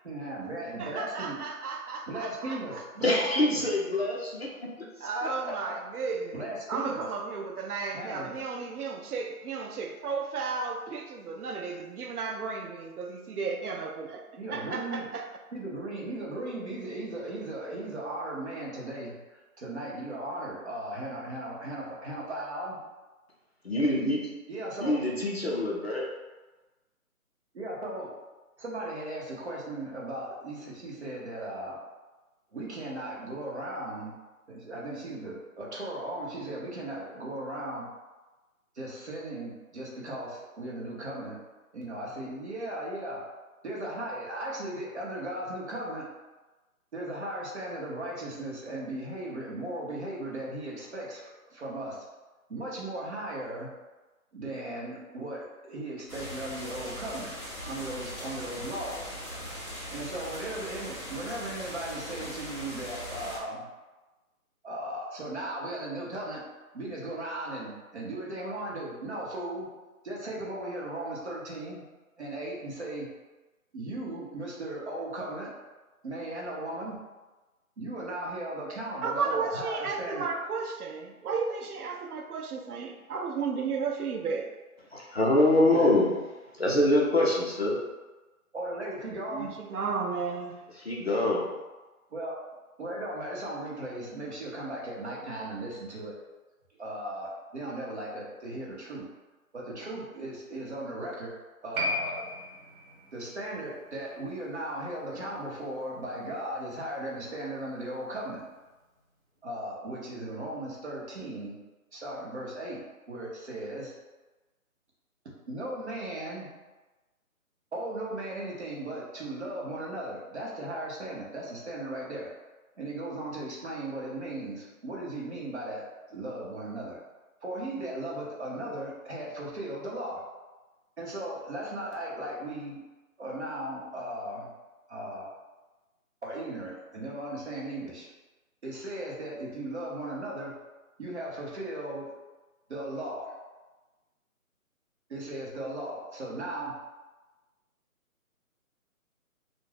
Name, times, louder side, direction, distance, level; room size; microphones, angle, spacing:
voice 1, 0.0-1.4 2.1-3.6 6.3-7.0 7.9-8.3 14.4-15.1 15.5-22.8 24.5-25.0 27.5-28.1 28.6-31.8 32.5-34.2 34.5-37.9 38.7-41.4 41.7-43.2 43.6-46.1 46.9-51.2 51.5-52.1 52.5-53.7 54.3-57.3 57.7-59.1 59.9-63.6 64.6-66.4 66.7-69.7 70.0-71.8 72.2-73.1 73.7-75.5 76.0-77.0 77.8-80.3 85.6-86.0 88.5-89.5 92.1-92.4 92.8-96.1 96.8-99.1 99.5-101.3 101.6-102.2 103.1-108.4 109.4-111.6 111.9-112.8 113.1-113.9 115.5-116.5 117.7-122.3 122.8-125.8 126.1-127.0 127.4-130.2 131.0-132.8 133.2-134.5 134.9-135.3 136.2-138.1 138.6-140.5 141.0-142.0 142.7-143.3 145.1-146.7, right 1 dB, 50° right, 0.8 m, -37 dB
voice 2, 0.8-2.8 3.3-3.4 5.0-6.4 6.7-14.2 14.5-15.3 79.0-84.5 89.3-90.6, right 5 dB, 90° right, 0.6 m, -34 dB
voice 3, 3.0-5.8 23.6-24.3 24.8-26.1 84.9-86.1 86.5-87.8 90.7-91.5, left 1 dB, 45° left, 0.5 m, -25 dB
sound 1, 56.1-63.4, equal, 20° left, 0.8 m, -40 dB
Piano, 101.7-108.7 109.0-109.1, left 1 dB, 70° right, 1.1 m, -39 dB
2.3 x 2.1 x 3.2 m
hypercardioid pair, 175°, 43 cm